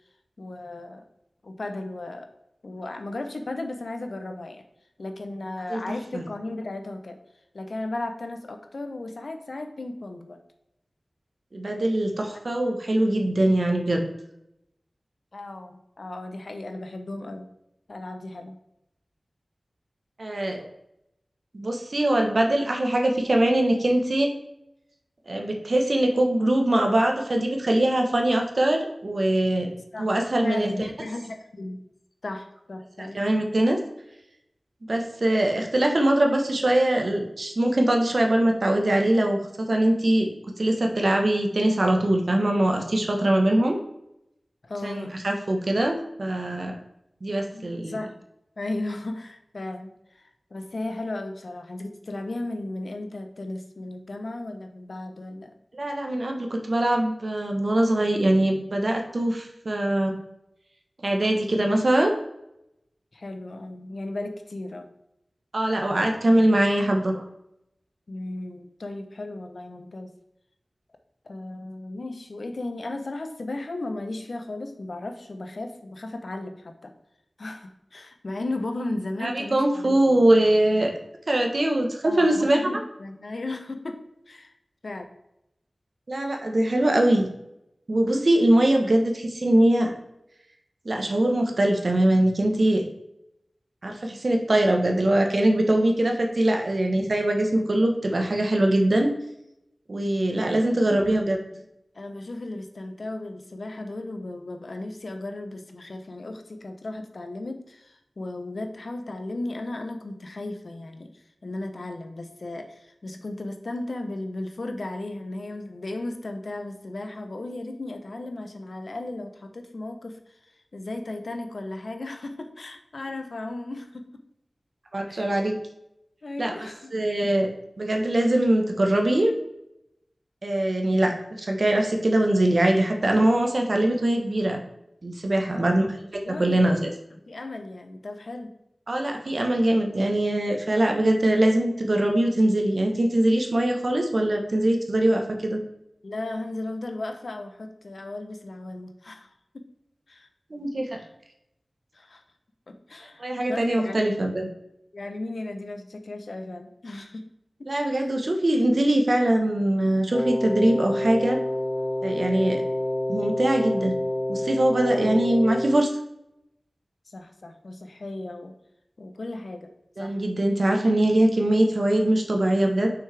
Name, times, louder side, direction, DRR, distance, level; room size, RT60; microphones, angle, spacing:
voice 1, 0.4-1.0 1.4-2.3 2.6-4.6 5.0-7.2 7.5-10.4 15.3-17.5 17.9-18.6 29.9-30.1 30.4-31.8 32.2-33.2 44.6-45.2 47.5-48.1 48.6-55.5 63.1-64.9 68.1-70.1 71.2-76.9 77.4-80.3 82.1-84.5 84.8-85.0 100.7-101.2 101.9-120.4 120.7-124.1 125.1-125.3 126.2-127.2 135.5-136.9 137.3-138.5 146.0-149.6 150.1-150.3 151.0-151.1 151.9-152.2 152.7-154.4 154.9-157.2 157.6-157.7 164.8-165.2 167.1-168.6 169.0-169.7 170.0-170.4, left 2 dB, 75° left, 6 dB, 0.9 m, -35 dB
voice 2, 11.5-14.1 20.2-20.6 21.5-24.3 25.3-29.7 30.0-30.7 33.0-33.8 34.9-40.3 40.6-43.8 44.8-46.7 47.2-47.9 55.7-60.2 61.0-62.1 65.5-67.1 79.2-80.9 81.3-82.6 86.1-87.3 87.9-89.9 90.8-92.8 93.8-99.1 99.9-101.4 124.9-125.5 126.4-126.5 126.9-127.5 127.8-129.3 130.4-134.6 135.0-135.9 136.1-136.9 138.9-145.6 150.5-151.0 153.2-154.5 157.7-161.4 162.0-162.6 163.1-163.9 164.3-165.9 170.0-172.9, right 1 dB, 65° right, 3 dB, 1.2 m, -22 dB
Wind instrument woodwind instrument, 160.1-165.8, left 1 dB, 25° left, 0.9 m, -28 dB
6.3 x 5.9 x 3.4 m, 0.82 s
wide cardioid pair, 45°, 0 cm